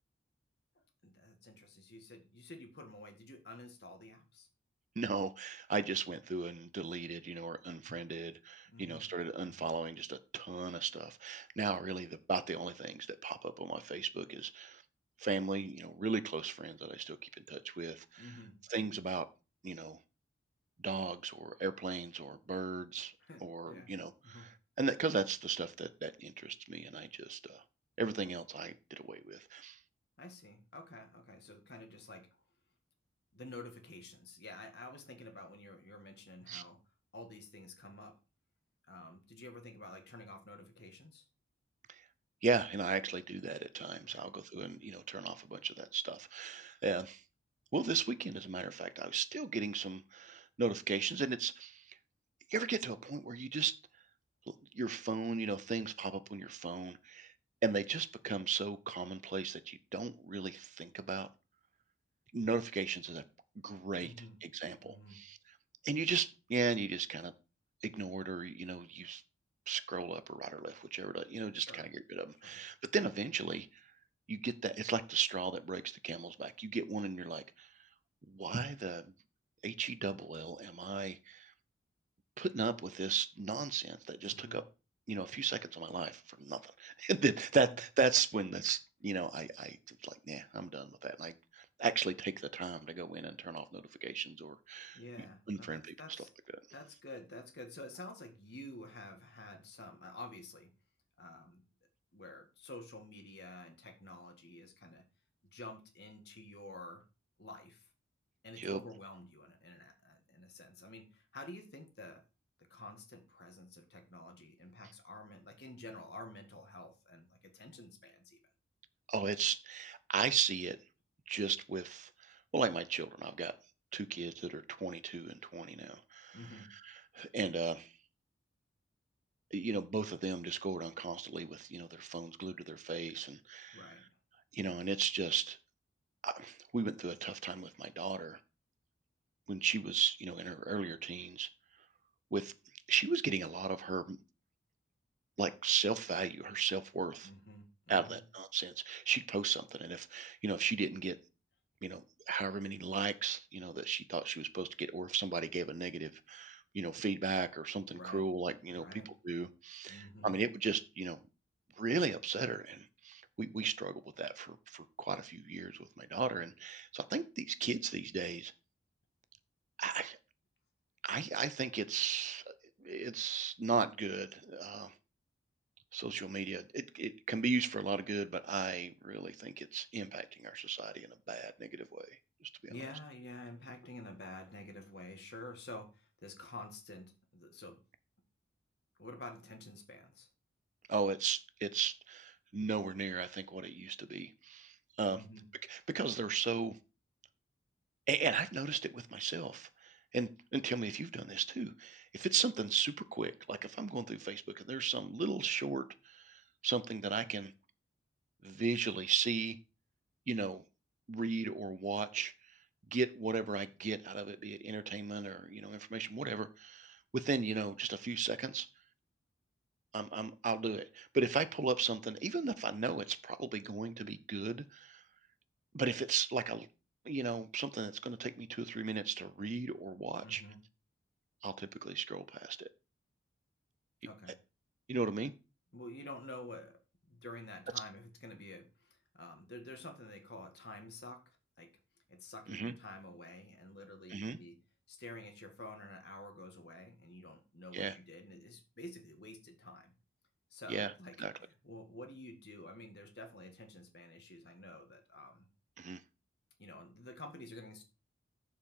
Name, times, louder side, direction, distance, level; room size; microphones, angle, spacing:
voice 1, 1.0-4.5 8.7-9.1 9.4-9.7 18.2-19.0 23.2-23.9 24.2-24.5 30.2-32.3 33.3-36.8 37.1-38.1 38.9-41.3 44.1-44.3 44.6-44.8 64.0-64.4 64.8-65.2 71.6-71.8 72.4-72.6 84.2-84.6 94.9-96.3 96.7-100.7 101.2-101.6 102.1-105.0 105.5-107.0 107.4-107.9 108.4-112.2 112.7-118.4 126.3-126.7 133.7-134.0 147.2-148.2 157.9-158.2 158.7-159.1 159.9-160.3 182.7-187.8 189.0-190.3 195.1-195.4 230.2-230.6 234.0-234.4 235.7-236.8 237.1-241.7 242.1-244.6 244.9-249.9 250.5-255.5 256.6-257.8, left 2 dB, 60° left, 1.9 m, -50 dB
voice 2, 5.0-14.8 15.2-17.2 17.5-18.4 18.7-19.3 19.6-20.0 20.8-23.1 23.4-27.6 28.0-29.8 36.5-36.6 42.4-47.2 47.7-51.8 52.5-53.8 54.7-57.3 57.6-61.3 62.3-63.2 63.6-64.1 64.4-65.4 65.8-67.3 67.8-69.2 69.7-73.8 74.3-77.7 78.3-79.1 79.6-81.5 82.4-84.6 85.1-95.0 95.5-96.2 108.6-108.8 119.1-120.8 121.3-123.5 123.9-126.4 127.1-127.9 129.5-133.8 134.5-135.6 136.2-138.4 139.5-141.5 142.3-142.5 142.9-144.2 145.4-147.3 147.9-151.2 151.8-161.2 161.8-168.5 169.8-170.2 171.0-172.5 172.8-174.9 175.9-182.7 190.9-195.2 195.7-196.8 198.1-207.5 208.4-209.6 210.3-210.6 211.1-212.3 212.9-218.7 219.9-225.0 225.7-226.7 227.0-230.4 231.4-232.7 234.9-235.3 242.5-242.7 244.1-244.4 247.7-247.9 250.7-250.9 251.2-251.3 255.8-256.0, right 5 dB, 40° right, 0.5 m, -36 dB
7.2 x 6.7 x 5.4 m
head